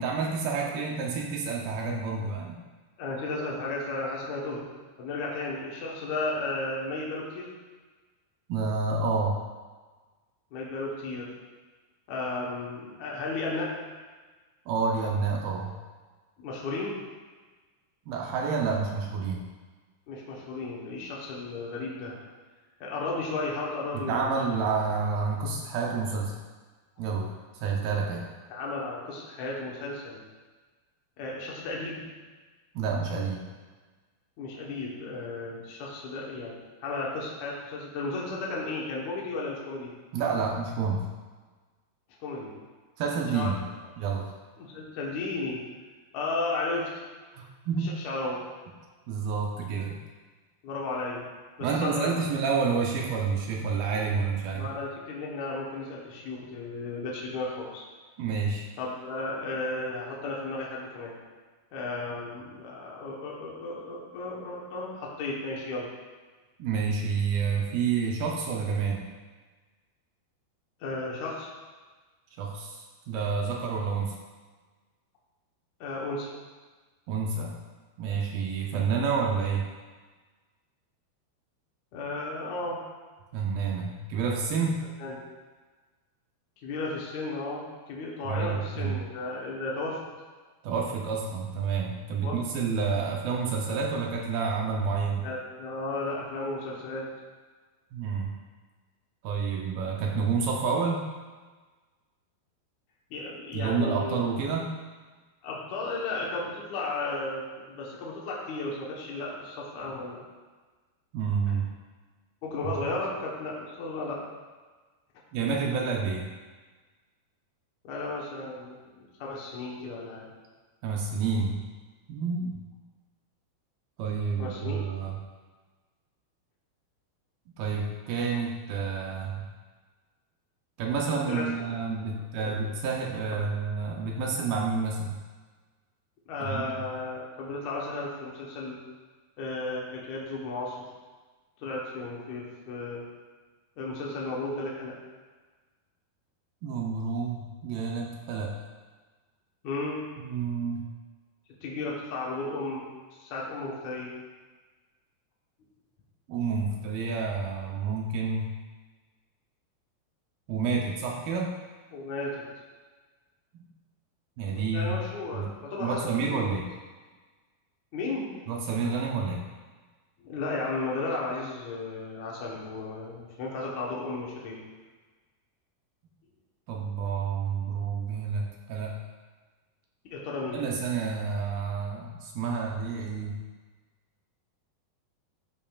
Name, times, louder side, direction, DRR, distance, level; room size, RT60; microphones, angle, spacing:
voice 1, 0.0-2.6 8.5-9.4 14.7-15.7 18.1-19.4 23.9-26.3 27.0-28.2 32.8-33.4 40.1-41.0 43.0-43.6 44.0-44.3 47.3-48.0 49.1-50.0 51.6-54.7 58.2-58.7 66.6-69.1 72.4-74.2 77.1-77.5 78.0-79.7 83.3-84.9 88.2-89.0 90.6-95.3 97.9-98.3 99.2-101.1 103.5-104.7 111.1-111.7 112.6-112.8 115.3-116.3 120.8-121.6 122.1-122.6 124.0-125.2 127.6-129.4 130.8-135.2 136.4-136.9 146.6-148.5 150.2-150.8 156.3-158.5 160.5-161.5 163.5-163.6 164.4-164.9 165.3-165.5 165.8-166.7 168.5-169.4 176.7-178.9 180.5-183.3, right 5 dB, 75° right, -1 dB, 2.2 m, -29 dB
voice 2, 3.0-4.6 5.0-7.5 10.5-11.3 12.1-13.7 16.4-17.0 20.1-22.2 22.8-24.3 28.5-30.2 31.2-32.0 34.4-39.9 42.2-42.5 43.3-43.5 44.6-45.6 46.1-46.9 47.8-48.4 50.6-51.3 51.6-52.2 54.5-57.8 58.8-61.1 61.7-65.9 70.8-71.5 75.8-76.3 81.9-82.8 85.0-85.1 86.6-90.0 92.2-92.4 95.2-97.1 103.1-104.2 105.4-110.2 112.4-114.2 117.8-120.3 124.4-124.8 131.3-131.5 132.4-132.6 136.3-138.8 139.4-140.8 141.6-143.1 143.8-144.9 149.6-150.0 151.6-152.9 153.2-154.1 161.9-162.4 164.6-166.5 167.9-168.3 170.2-174.6 180.1-180.6, left 2 dB, 65° left, -4 dB, 1.9 m, -34 dB
12.0 x 5.3 x 2.4 m, 1.3 s
omnidirectional pair, 4.8 m